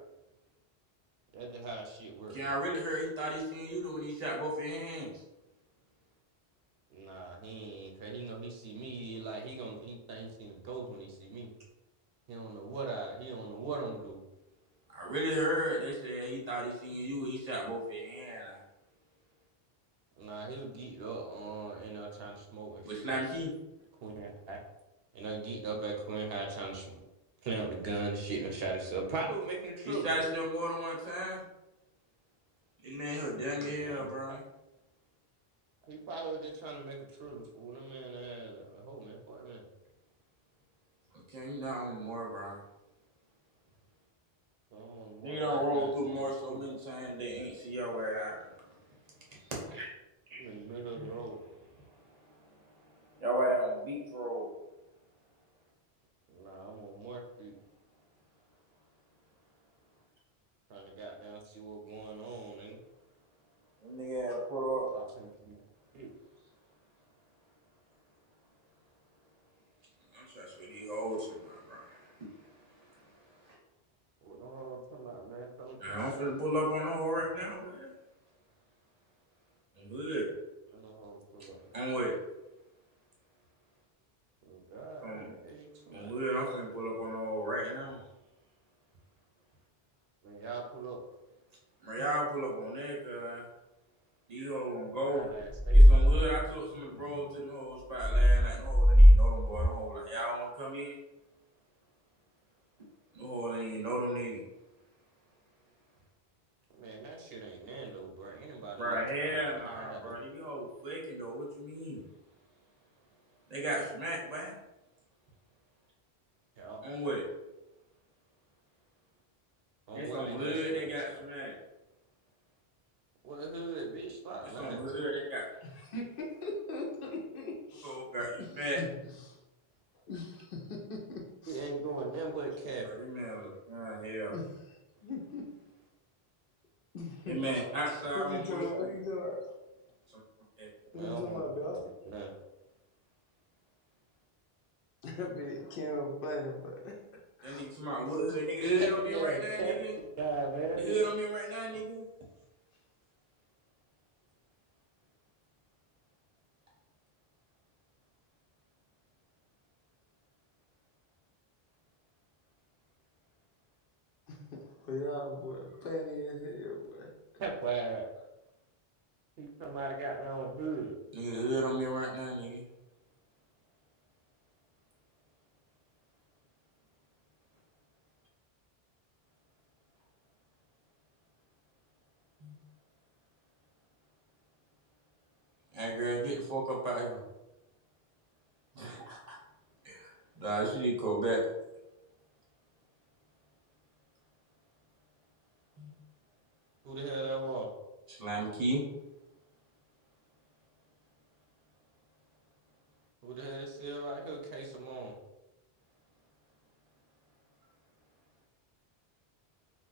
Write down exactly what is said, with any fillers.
That's just how shit works. Yeah, I really heard he thought he seen you do when he shot both of your hands. Nah, he ain't, cause he know he see me, like he gonna, he think he seen a ghost when he see me. He don't know what I, he don't know what I'm doing. I really heard they said he thought he seen you when he shot both of your hands. Nah, he was geeked up on, uh, you know, trying to smoke and shit. Which like he? Queen High. You know, geeked up at Queen High trying to play with the gun and shit and shot himself. Probably making it true. He shot himself more than one time? This man, he was damn hell, bro. He probably was just trying to make a true fool. That man, uh, hold man, fuck man. Okay, you not anymore, bro. Um, you don't roll through more so many times they ain't see your way out. In the middle of the road. Y'all out on Beach Road. Nah, I'm on Mark Street. Trying to get down see what's going on, man. That nigga had to pull up. I'm trying to see these hoes shit, bro. What the hell I'm talking about, man? I'm finna pull up on the hole right now, man. I'm good. I'm with it. Oh, I'm, I'm good. I'm finna pull up on the hole right now. Man, y'all pull up. Man, y'all pull up on that, cuz these hoes gonna go. It's some hood. I took some of the bros to the whole spot last night. No hoes didn't even know them boys. The whole like, y'all wanna come in? No hoes didn't even know them niggas. Man, that shit ain't man though, bro. Anybody? Bro, hell nah, bro. These hoes faking though. What you mean? They got smacked, man. Yeah. I'm with it. It's some hood. They got smacked. What a hood, bitch spot. It's some hood. They got. So got you smacked. He ain't going that way, cat. That man was ah hell. Hey man, outside on some okay. No. No. That bitch Kim playing for that. That nigga smart. What is that nigga? The hood on me right now, nigga? Nah, man. The hood on me right now, nigga? Y'all boy, petty as hell, boy. That boy. He somebody got their own hood. Nigga, the hood on me right now, nigga. Hey girl, get the fuck up out here. Nah, she need to go back. Who the hell that was? Slime Key. Who the hell is still right here? K Simone.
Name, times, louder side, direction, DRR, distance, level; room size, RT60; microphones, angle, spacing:
voice 1, 1.3-2.6 6.9-11.5 12.3-14.2 20.2-23.1 24.0-24.6 25.1-27.0 27.4-30.1 33.5-34.1 35.9-39.6 44.7-46.6 50.4-51.4 56.3-57.6 60.7-62.8 64.9-65.6 65.9-66.1 74.2-76.3 80.7-81.6 84.5-86.1 90.2-91.0 95.0-95.8 106.8-110.2 116.6-116.8 119.9-121.2 123.2-124.8 131.5-132.9 140.9-141.4 142.1-142.3 148.7-149.8 150.2-151.0 167.4-168.0 169.4-171.0 196.8-197.7 203.2-205.1, right 3 dB, 70° right, 0 dB, 0.8 m, -40 dB
voice 2, 2.3-5.1 14.9-18.6 22.8-23.5 29.8-31.4 32.8-34.4 41.1-42.6 45.2-48.5 49.5-49.9 50.3-50.4 50.9-51.1 53.2-54.5 63.8-64.9 70.1-72.3 72.9-73.0 75.8-77.9 79.7-80.2 81.7-82.1 85.0-85.2 85.9-88.0 91.8-93.4 94.3-95.3 95.7-101.0 103.1-104.4 108.8-112.0 113.5-114.5 116.8-117.2 119.9-121.5 124.6-125.4 127.8-128.8 132.8-134.3 137.3-138.9 140.6-140.7 147.4-149.9 150.8-152.0 164.4-164.5 171.1-172.6 182.4-182.5 185.7-187.2 188.7-189.4 189.8-191.4 195.8-195.9 198.1-198.8, right 1 dB, 40° right, -3 dB, 0.8 m, -35 dB
sound 1, 95.6-96.2 98.0-99.2 99.5-99.6, equal, 10° right, 1.1 m, -18 dB
voice 3, 125.6-128.0 128.4-129.4 130.1-131.6 134.3-134.8 135.0-135.4 136.9-137.4 137.9-139.5 140.9-141.8 145.0-147.0 147.4-147.6 164.3-167.1, left 2 dB, 60° left, -1 dB, 0.8 m, -39 dB
2.4 x 2.1 x 3.9 m, 0.96 s
omnidirectional pair, 1.0 m